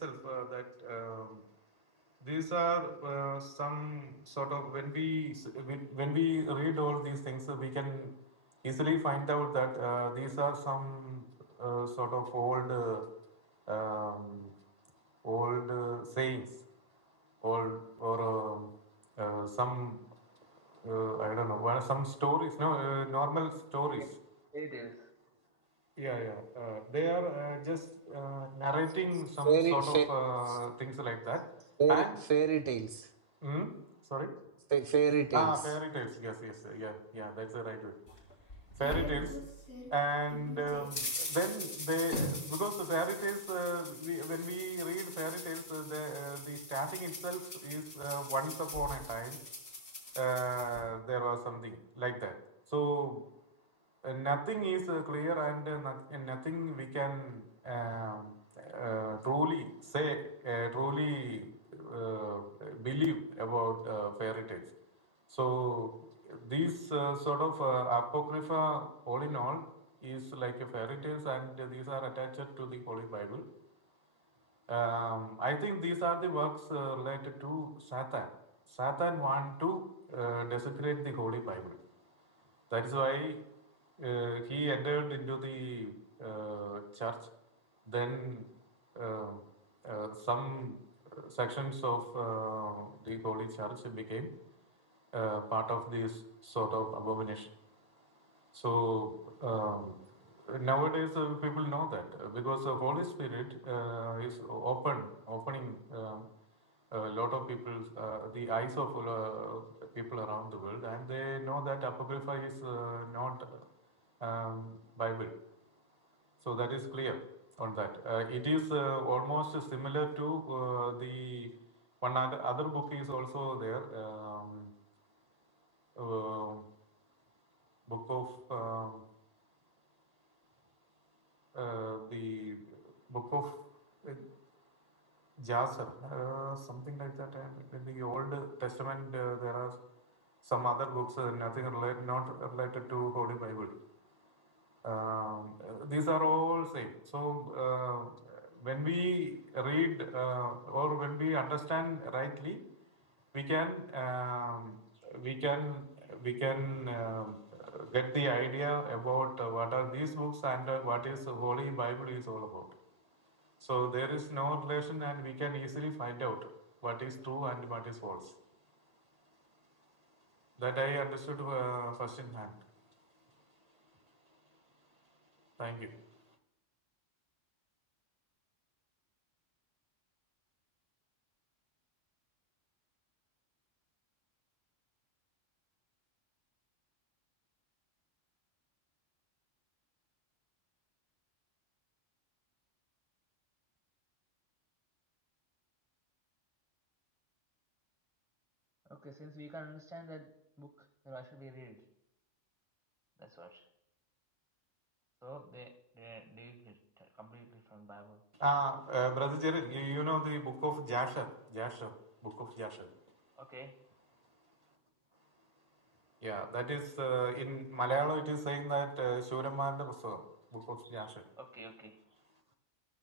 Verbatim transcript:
itself uh, that uh, these are uh, some sort of, when we when we read all these things, we can easily find out that uh, these are some uh, sort of old uh, um, old uh, sayings, old or uh, uh, some uh, I don't know, what some stories, no uh, normal stories. It is. Yeah, yeah. Uh, they are uh, just uh, narrating some fairy, sort of uh, things like that. Fairy, and, fairy tales. Hmm? Sorry? Fa- fairy tales. Ah, fairy tales. Yes, yes. Yeah, yeah. That's the right way. Fairy tales. And um, then they, because the fairy tales, uh, we, when we read fairy tales, uh, the, uh, the starting itself is uh, once upon a time, uh, there was something like that. So, Uh, nothing is uh, clear and uh, not, and nothing we can uh, uh, truly say, uh, truly uh, believe about uh, fairy tales. So these uh, sort of uh, apocrypha, all in all, is like a fairy tales, and these are attached to the Holy Bible. Um, I think these are the works uh, related to Satan. Satan want to uh, desecrate the Holy Bible. That is why Uh, he entered into the uh, church. Then uh, uh, some sections of uh, the Holy Church became uh, part of this sort of abomination. So um, nowadays uh, people know that uh, because the Holy Spirit uh, is open, opening uh, a lot of people, uh, the eyes of uh, people around the world, and they know that Apocrypha is uh, not Um, Bible. So that is clear on that. Uh, it is uh, almost similar to uh, the one other, other book is also there. Um, uh, book of uh, uh, the book of uh, Jasher, uh, something like that. And in the Old Testament, uh, there are some other books, uh, nothing related, not related to Holy Bible. Um, these are all same. So uh, when we read uh, or when we understand rightly, we can um, we can we can uh, get the idea about uh, what are these books and uh, what is the Holy Bible is all about. So there is no relation, and we can easily find out what is true and what is false. That I understood uh, first in hand. Thank you. Okay, since we can understand that book, then why should we read it? That's what. So they they read it completely from Bible. Ah, uh, Brother Jared, you, you know the book of Jasher, Jasher, book of Jasher. Okay. Yeah, that is uh, in Malayalam. It is saying that uh, Shuramanda Pustakam, book of Jasher. Okay, okay.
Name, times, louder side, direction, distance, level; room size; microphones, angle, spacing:
voice 1, 0.0-1.4 2.2-8.1 8.6-11.3 11.6-13.1 13.7-14.5 15.2-16.5 17.4-18.7 19.2-20.0 20.7-24.0 26.0-31.4 31.9-32.2 33.4-33.7 34.1-34.3 35.3-37.9 38.8-39.4 39.9-49.4 50.2-52.3 52.7-53.2 54.0-64.6 65.3-65.9 66.2-69.6 70.0-73.4 74.7-78.3 78.8-81.8 82.7-83.4 84.0-87.2 87.9-88.5 88.9-89.4 89.8-90.8 91.2-94.3 95.1-97.5 98.5-100.0 100.2-106.3 106.9-109.6 109.9-113.6 114.2-115.3 116.4-117.2 117.6-121.5 122.0-124.7 126.0-126.6 127.9-129.0 131.5-132.8 133.1-133.5 134.0-134.3 135.4-139.7 140.4-143.7 144.8-152.6 153.3-162.6 163.6-166.5 166.8-168.2 170.6-172.5 175.6-175.9 208.4-211.9 212.2-212.9 216.2-220.2 220.5-221.2, right 2 dB, 30° right, 1.3 m, -35 dB
voice 2, 24.5-25.1 132.0-132.1 198.9-200.3 200.6-201.8 203.2-203.6 205.2-208.2 213.4-213.7 220.8-221.1 221.4-222.0, right 1 dB, 5° right, 1.0 m, -49 dB
voice 3, 29.4-30.1 31.8-32.0 32.3-33.1 34.7-35.5, right 7 dB, 75° right, 0.3 m, -27 dB
sound 1, 38.1-39.9 40.3-50.8, left 1 dB, 65° left, 3.4 m, -42 dB
14.0 x 13.5 x 2.3 m
omnidirectional pair, 1.3 m